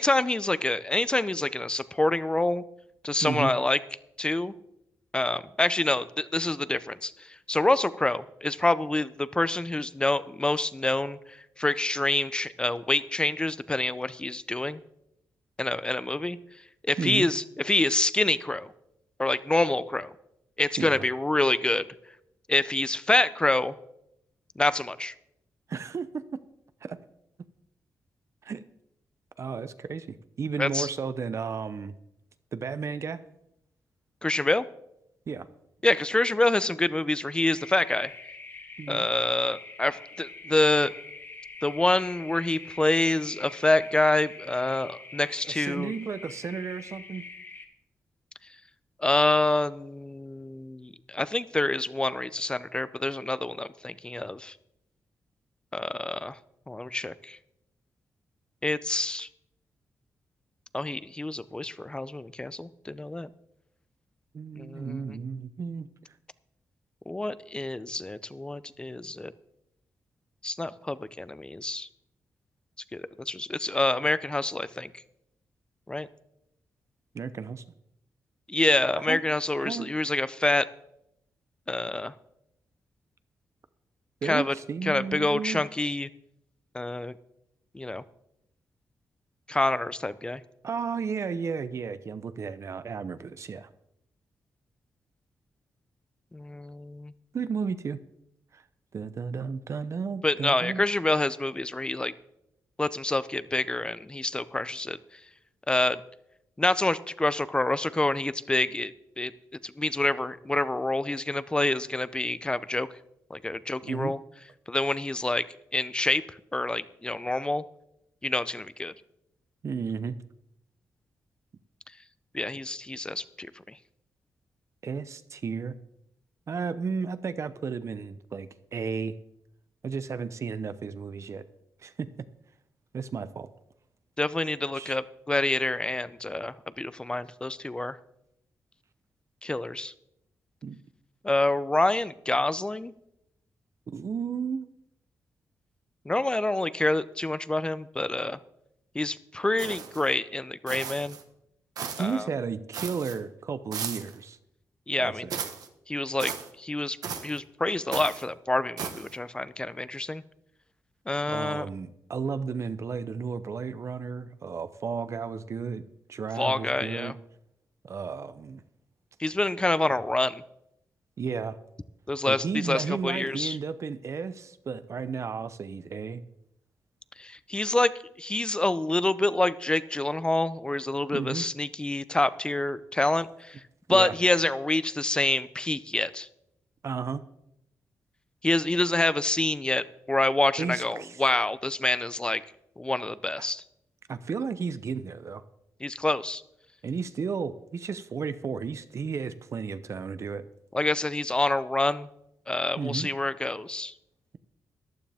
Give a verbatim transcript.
anytime he's like a anytime he's like in a supporting role to someone mm-hmm. I like too. Um, actually, no, th- this is the difference. So Russell Crowe is probably the person who's no, most known for extreme ch- uh, weight changes depending on what he's doing in a in a movie. If mm-hmm. he is if he is skinny Crow or like normal Crow, it's going to yeah. be really good. If he's fat Crow, not so much. Oh, that's crazy. Even that's, more so than um the Batman guy? Christian Bale? Yeah. Yeah, because Christian Bale has some good movies where he is the fat guy. Uh, I've, the, the the one where he plays a fat guy uh, next a to... Did he play like a senator or something? Uh, I think there is one where he's a senator, but there's another one that I'm thinking of. Uh, well, let me check. It's... Oh, he, he was a voice for Howl's Moving Castle? Didn't know that. Mm-hmm. What is it? What is it? It's not Public Enemies. Let's get it. That's just, it's uh, American Hustle, I think. Right? American Hustle? Yeah, American Hustle. Where he was like a fat, uh, kind of a kind of big old chunky, uh, you know, con artist type guy. Oh yeah, yeah, yeah, yeah. I'm looking at it now. I remember this. Yeah. Mm. Good movie too. Dun, dun, dun, dun, dun, but no, yeah, Christian Bale has movies where he like lets himself get bigger and he still crushes it. Uh, not so much Russell Crowe. Russell Crowe, when he gets big, it it it means whatever whatever role he's gonna play is gonna be kind of a joke, like a jokey mm-hmm. role. But then when he's like in shape or like you know normal, you know it's gonna be good. Mm-hmm. Yeah, he's he's S tier for me. S tier. Uh, I think I put him in like A. I just haven't seen enough of his movies yet. It's my fault. Definitely need to look up Gladiator and uh, A Beautiful Mind. Those two are killers. Uh, Ryan Gosling. Ooh. Normally, I don't really care too much about him, but uh, he's pretty great in The Gray Man. He's um, had a killer couple of years. Yeah, I mean. He was like he was he was praised a lot for that Barbie movie, which I find kind of interesting. Uh, um, I loved him in Blade, the newer Blade Runner. Uh, Fall Guy was good. Drive Fall was Guy, good. yeah. Um, he's been kind of on a run. Yeah. Those last he, these last couple of years. He end up in S, but right now I'll say he's A. He's like he's a little bit like Jake Gyllenhaal, where he's a little bit mm-hmm. of a sneaky top tier talent. But yeah. he hasn't reached the same peak yet. Uh-huh. He has. He doesn't have a scene yet where I watch it and I go, wow, this man is like one of the best. I feel like he's getting there, though. He's close. And he's still, he's just forty-four. He's, he has plenty of time to do it. Like I said, he's on a run. Uh, mm-hmm. We'll see where it goes.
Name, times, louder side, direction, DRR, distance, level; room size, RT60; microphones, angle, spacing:
voice 1, 0.0-2.6 3.0-3.8 4.2-4.5 5.1-14.8 15.6-16.4 16.8-18.7 19.2-20.1 20.6-21.8 22.5-23.7 24.6-25.1 30.6-30.9 34.2-34.7 35.8-38.1 38.9-40.9 41.6-45.9 49.0-54.6 55.7-56.4 56.7-57.4 58.6-59.3 60.7-63.3 64.6-65.0 67.1-69.3 70.4-71.9 72.9-74.9 75.9-76.1 78.5-80.7 81.7-82.1 84.2-84.5 84.8-86.1 86.7-87.1 87.7-88.0 89.5-90.4 96.3-97.1 100.2-102.1 102.8-105.0 105.7-106.0 106.6-108.9 109.2-109.3 109.6-112.9 113.3-114.2 114.7-115.4 115.7-116.2 116.5-117.6 118.2-118.9 122.3-123.5 134.2-138.0 139.4-139.9 141.2-142.9 146.1-148.4 148.9-151.2 152.0-152.3 154.9-155.2 155.9-156.3 156.6-160.2 161.1-161.7 166.4-167.1 169.2-170.4 172.1-173.6 177.2-177.9 178.2-183.6 183.9-186.3 188.4-192.4 192.8-193.6 195.8-196.4 200.7-202.1 202.5-203.9, left 2 dB, 15° left, 16 dB, 0.5 m, -27 dB
voice 2, 3.2-3.5 17.0-17.3 20.8-21.0 25.7-26.5 26.8-27.0 28.4-28.7 29.4-31.9 32.5-33.2 35.3-35.5 38.8-39.1 40.4-40.5 45.5-47.2 64.3-65.9 77.1-77.6 79.1-79.2 79.6-79.9 84.2-85.6 90.6-93.7 97.3-98.0 98.5-98.6 98.9-100.9 113.8-114.1 119.6-120.2 124.8-125.7 126.5-129.2 129.8-131.4 131.8-132.1 132.9-133.5 134.7-135.0 140.6-140.8 143.9-144.7 152.0-154.4 155.0-155.4 161.3-167.2 167.8-168.6 171.2-171.6 172.3-176.2 181.1-181.5 183.9-184.1 186.8-187.2 190.6-191.2 193.4-193.5 194.1-195.4 196.8-200.5 202.8-203.1, right 5 dB, 50° right, 13 dB, 0.8 m, -33 dB
sound 1, 37.6-47.6, left 3 dB, 35° left, 1.9 m, -44 dB
sound 2, 149.6-150.1 150.7-151.2 151.8-152.2 152.7-153.2 153.7-154.2 155.3-155.7 156.2-156.5 157.0-157.4 157.9-158.2 158.8-159.1, right 7 dB, 85° right, 1.2 m, -36 dB
14.5 x 12.0 x 3.5 m, 0.81 s
cardioid pair, 100°, 6 cm